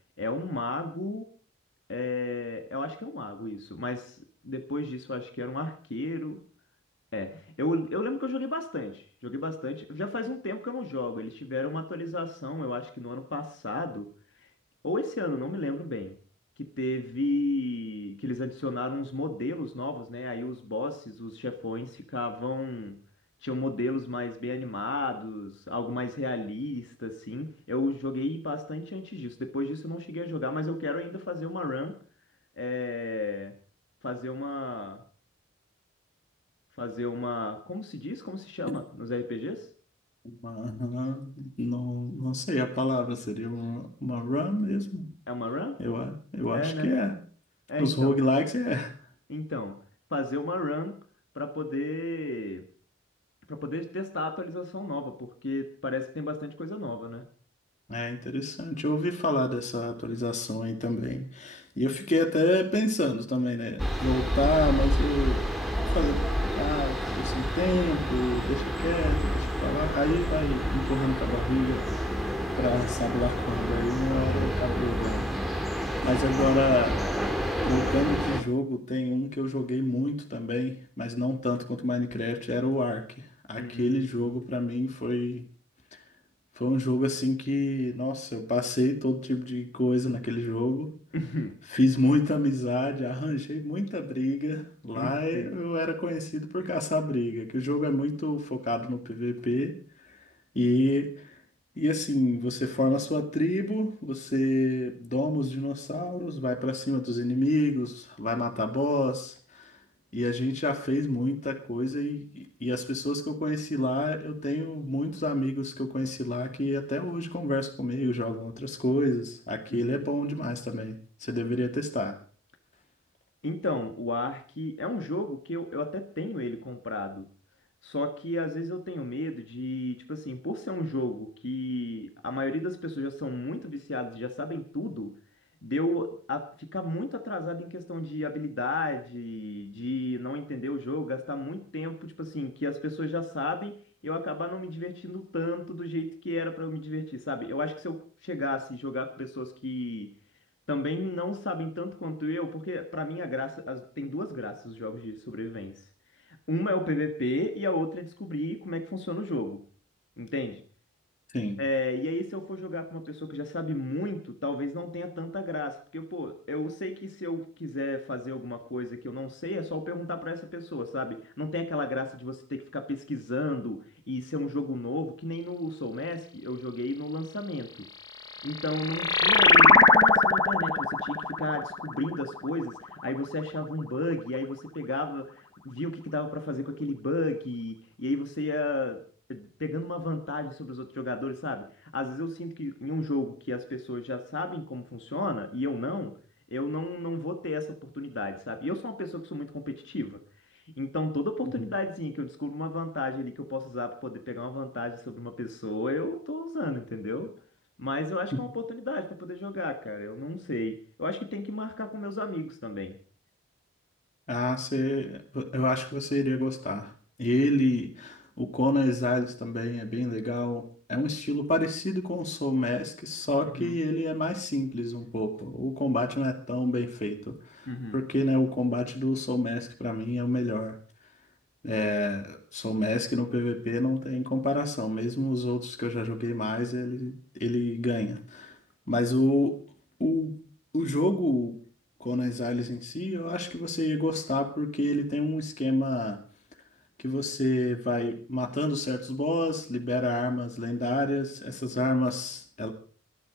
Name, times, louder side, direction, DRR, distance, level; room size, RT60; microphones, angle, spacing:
voice 1, 0.2-1.3 1.9-4.2 4.4-6.4 7.1-14.1 14.8-16.2 16.6-23.0 23.4-32.0 32.6-33.5 34.0-35.0 36.8-39.7 45.3-45.8 46.5-47.0 47.7-48.1 49.3-49.8 50.1-51.0 51.3-52.6 53.5-57.2 74.1-74.5 83.6-84.3 91.1-91.5 94.9-95.5 96.6-96.7 119.7-119.9 123.4-127.3 127.8-135.1 135.6-143.8 144.0-150.1 150.7-155.8 156.5-159.6 160.2-160.6 161.6-177.9 178.4-189.0 189.3-196.1 196.5-200.2 200.8-207.3 207.8-213.0 223.5-223.8 227.7-228.0, left 2 dB, 70° left, 7 dB, 1.6 m, -33 dB
voice 2, 40.2-45.1 45.8-47.2 47.8-48.9 57.9-65.5 65.7-66.2 66.5-72.1 72.6-75.3 75.5-75.7 76.0-77.0 77.6-85.4 86.6-90.9 91.7-99.7 100.5-101.4 101.8-109.6 110.1-122.2 161.3-161.6 214.3-216.9 217.2-230.7 231.6-238.6 238.9-239.5 240.0-240.4 240.7-241.6 242.0-246.2 247.0-252.7, left 1 dB, 35° left, 6 dB, 2.2 m, -28 dB
sound 1, 63.8-78.4, equal, ahead, 1.8 m, -29 dB
sound 2, 178.2-183.2, left 4 dB, 20° left, 0.7 m, -21 dB
23.5 x 7.9 x 5.0 m, 0.41 s
head